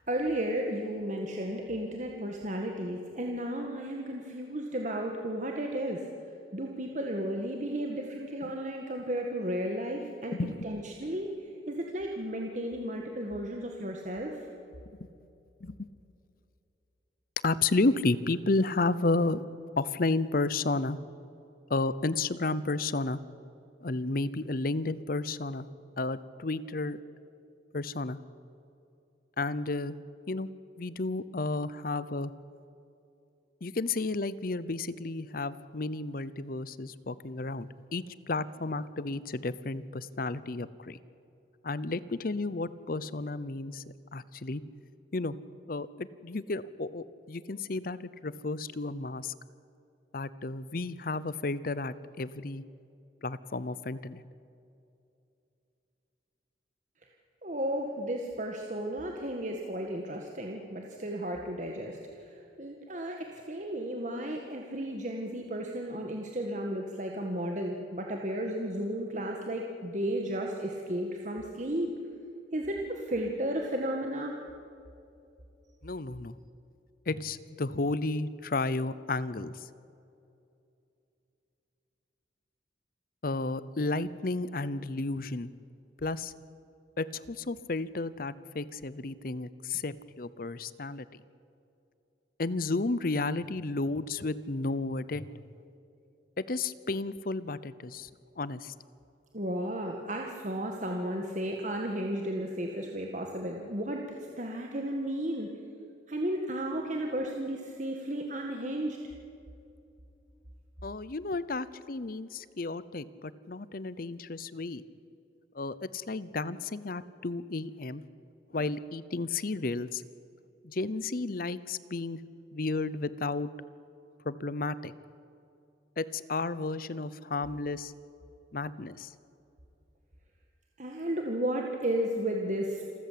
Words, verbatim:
Earlier, you mentioned internet personalities, and now I am confused about what it is. Do people really behave differently online compared to real life? And intentionally? Is it like maintaining multiple versions of yourself? Absolutely. People have a offline persona, a Instagram persona, a, maybe a LinkedIn persona, a Twitter persona. And, uh, you know, we do uh, have a, you can say like we are basically have many multiverses walking around. Each platform activates a different personality upgrade. And let me tell you what persona means actually. You know, uh, it, you can o- o- you can say that it refers to a mask that uh, we have a filter at every platform of internet. Oh, this persona thing is quite interesting, but still hard to digest. L- Uh, explain me why every Gen Z person on Instagram looks like a model but appears in Zoom class like they just escaped from sleep. Is it a filter phenomena? No, no, no. It's the holy trio angles, uh, lightning and delusion. Plus, it's also filter that fix everything except your personality. In Zoom, reality loads with no edit. It is painful, but it is honest. Wow, I saw someone say unhinged in the safest way possible. What does that even mean? I mean, how can a person be safely unhinged? Uh, you know, it actually means chaotic, but not in a dangerous way. Uh, it's like dancing at two a m while eating cereals. Gen Z likes being weird without problematic. It's our version of harmless madness. And what is with this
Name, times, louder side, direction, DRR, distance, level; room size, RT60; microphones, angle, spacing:
voice 1, 0.0-6.1 6.5-11.3 11.7-14.5 57.4-62.0 62.3-71.9 72.5-74.3 99.3-105.5 106.1-109.0 130.8-132.8, right 1 dB, 40° right, 2 dB, 1.8 m, -33 dB
voice 2, 17.4-19.4 19.8-21.0 21.7-23.2 23.8-25.7 26.0-27.0 27.7-28.2 29.4-29.9 30.3-30.5 30.8-32.3 33.6-41.0 41.6-43.8 44.1-44.6 45.1-45.4 45.7-49.3 50.1-52.6 53.2-54.2 75.8-76.4 77.1-79.6 83.2-85.5 86.0-86.3 87.0-91.2 92.4-95.3 96.4-98.1 98.4-98.7 110.8-114.8 115.5-118.0 118.5-120.0 120.6-122.2 122.5-123.5 124.2-124.9 126.0-127.9 128.5-129.1, left 3 dB, 50° left, 17 dB, 0.7 m, -32 dB
28.0 x 14.0 x 8.6 m, 2.7 s
head